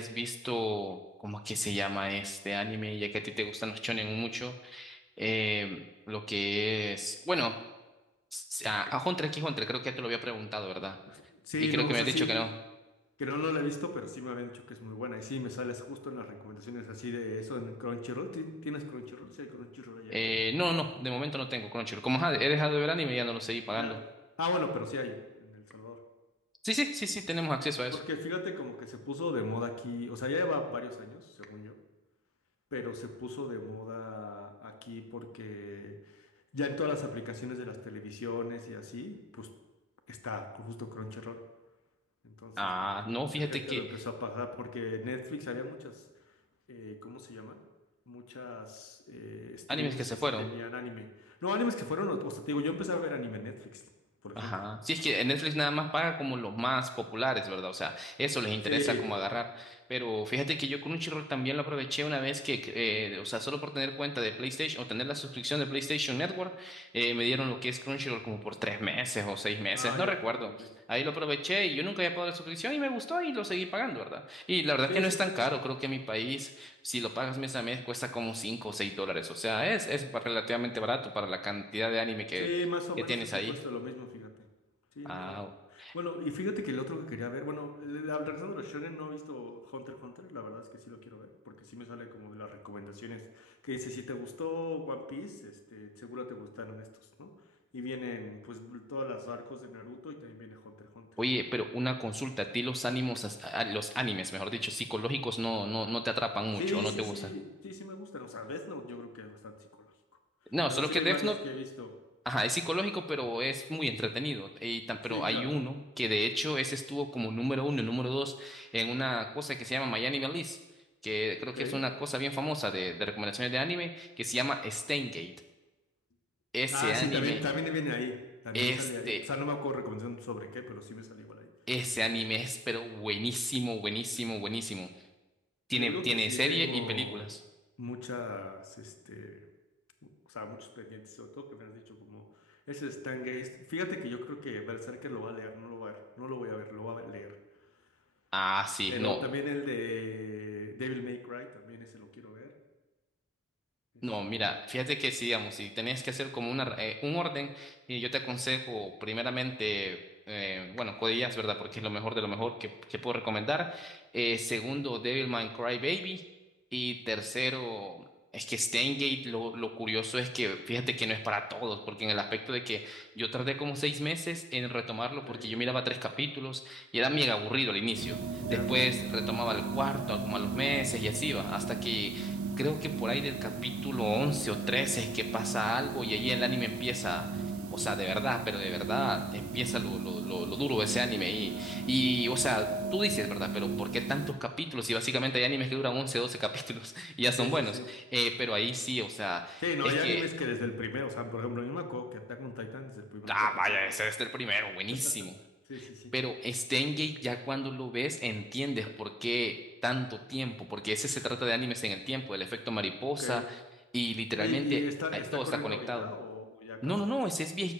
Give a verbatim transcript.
¿Has visto, cómo es que se llama este anime? Ya que a ti te gustan los shonen mucho, eh, lo que es, bueno, s- a, a Hunter x Hunter, creo que ya te lo había preguntado, ¿verdad? Y Sí, creo no, que o me sea, has dicho que sí, no. que no, no la he visto, pero sí me habían dicho que es muy buena. Y sí, me sales justo en las recomendaciones así de eso en Crunchyroll. ¿Ti- ¿Tienes Crunchyroll? Sí, hay Crunchyroll allá. Eh, no, no, de momento no tengo Crunchyroll. Como ajá, he dejado de ver anime, ya no lo seguí pagando. Ya. Ah, bueno, pero sí hay en El Salvador. Sí, sí, sí, sí, tenemos acceso a eso. Porque fíjate como que se puso de moda aquí, o sea, ya lleva varios años, según yo, pero se puso de moda aquí porque ya en todas las aplicaciones de las televisiones y así, pues está justo Crunchyroll. Entonces, como Ah, que no, mucha fíjate gente lo que empezó a pagar porque Netflix había muchas, eh, ¿cómo se llama? Muchas eh, animes que streamings que se sí fueron. tenían anime. No, animes que fueron, o sea, te digo, yo empecé a ver anime en Netflix, por ejemplo. Ajá. Sí, es que en Netflix nada más paga como los más populares, ¿verdad? O sea, eso les interesa como Sí, agarrar. Pero fíjate que yo con Crunchyroll también lo aproveché una vez que, eh, o sea, solo por tener cuenta de PlayStation o tener la suscripción de PlayStation Network, eh, me dieron lo que es Crunchyroll como por tres meses o seis meses, ah, no ya, recuerdo. ok. Ahí lo aproveché y yo nunca había pagado la suscripción y me gustó y lo seguí pagando, ¿verdad? Y la verdad es que Sí, no sí, es tan caro, creo que en mi país, si lo pagas mes a mes, cuesta como cinco o seis dólares. O sea, es, es relativamente barato para la cantidad de anime que, sí, más o que menos tienes aquí cuesta ahí. lo mismo, fíjate. Sí, no, no. Ah, Bueno, y fíjate que el otro que quería ver, bueno, el- la- regresando a los shonen, no he visto Hunter x Hunter, la verdad es que sí lo quiero ver, porque sí me sale como de las recomendaciones que dice, si te gustó One Piece, este, seguro te gustaron estos, ¿no? Y vienen, pues, todas las arcos de Naruto y también viene Hunter x Hunter. oye, pero una consulta, a ti los ánimos, a- los animes, mejor dicho, psicológicos no, no, no te atrapan mucho o Sí, no te sí, gustan. sí, sí, sí me gustan, o sea, Death Note yo creo que es bastante psicológico, No, pero solo sí que hay Death varios Note, que he visto. ajá, es psicológico, pero es muy entretenido. Y tan- pero Sí, hay claro. uno que de hecho ese estuvo como número uno y número dos en una cosa que se llama My Anime List, que creo Ok. que es una cosa bien famosa de, de recomendaciones de anime, que se llama Steingate. Ese Ah, sí, también, también anime, viene ahí. También sale ahí. O sea, no este, me acuerdo recomendación sobre qué, pero sí me sale igual ahí. ese anime es pero buenísimo, buenísimo, buenísimo. Te Tiene, digo que tiene sí serie y películas. tengo muchas, este, o sea, muchos pendientes, sobre todo que me has dicho como ese Stan Gaze. Fíjate que yo creo que Berserker lo va a leer, no lo voy a ver, no lo voy a ver, lo voy a leer. Ah, sí, Pero también no. el de Devil May Cry, también ese lo quiero ver. No, mira, Este, fíjate que si, digamos, si tenías que hacer como una, eh, un orden, y yo te aconsejo primeramente, eh, bueno, Codillas, ¿verdad? Porque es lo mejor de lo mejor que, que puedo recomendar. Eh, segundo, Devilman Crybaby. Y tercero, es que Steingate, lo, lo curioso es que, fíjate que no es para todos, porque en el aspecto de que yo tardé como seis meses en retomarlo, porque yo ok, miraba tres capítulos y era mega aburrido al inicio. ya. Después retomaba el cuarto, como a los meses y así iba, hasta que creo que por ahí del capítulo once o trece es que pasa algo y ahí el anime empieza, o sea, de verdad, pero de verdad empieza lo, lo, lo, lo duro de ese anime. Y, y, o sea, tú dices, ¿verdad? Pero ¿por qué tantos capítulos? Y básicamente hay animes que duran once doce capítulos y ya son Sí, sí, buenos. sí. Eh, pero ahí sí, o sea, Sí, no, es hay animes que que... desde el primero, o sea, por ejemplo, yo me acuerdo que Attack on Titan desde el primer Ah, vaya, capítulo. ese es el primero, buenísimo. Sí, sí, Pero sí. Steingate ya cuando lo ves entiendes por qué tanto tiempo, porque ese se trata de animes en el tiempo, el efecto Ok. mariposa y Oye, ¿y literalmente está, eh, está todo está corriendo ahorita conectado. o, o ya No, no, acabó? no, ese es viejito.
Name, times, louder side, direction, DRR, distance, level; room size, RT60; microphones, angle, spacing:
voice 1, 0.0-5.8 6.1-7.5 8.3-11.0 11.6-12.5 20.1-24.0 26.6-28.0 42.6-43.8 49.7-50.5 54.4-82.5 83.1-83.5 85.0-85.5 85.8-85.9 101.2-107.1 110.5-111.4 112.3-120.6 121.0-125.3 126.5-127.4 128.5-129.2 131.7-134.9 135.7-137.4 148.3-149.2 154.0-160.0 160.3-166.2 166.7-168.1 168.3-178.4 178.7-187.4 187.7-200.2 203.2-205.4 205.7-209.6 209.8-213.6 213.9-214.8 215.1-216.1 216.8-217.7, equal, ahead, 4 dB, 0.3 m, -33 dB
voice 2, 11.1-12.4 13.2-20.2 23.7-24.0 24.4-26.0 27.9-31.8 32.7-36.0 36.5-39.5 40.1-41.4 42.2-42.5 42.8-46.0 46.7-47.6 48.1-53.8 54.2-54.5 58.7-59.0 69.7-70.1 70.4-70.5 74.9-75.4 82.4-84.3 85.0-85.4 85.7-96.9 97.2-97.3 97.7-101.1 106.6-109.9 110.7-111.9 115.1-115.5 121.5-121.8 126.7-128.2 128.4-131.5 132.1-132.4 135.8-137.2 137.8-139.4 140.3-142.3 142.7-147.3 148.9-152.5 153.9-154.0 154.3-154.5 175.3-175.5 178.4-178.7 197.4-197.8 199.6-204.0 205.0-205.3 205.7-206.1 213.0-213.5 214.3-217.0, left 3 dB, 75° left, 7 dB, 0.8 m, -37 dB
sound 1, 177.9-194.3, right 5 dB, 80° right, 0.6 m, -36 dB
6.7 x 4.7 x 6.3 m, 1.1 s
head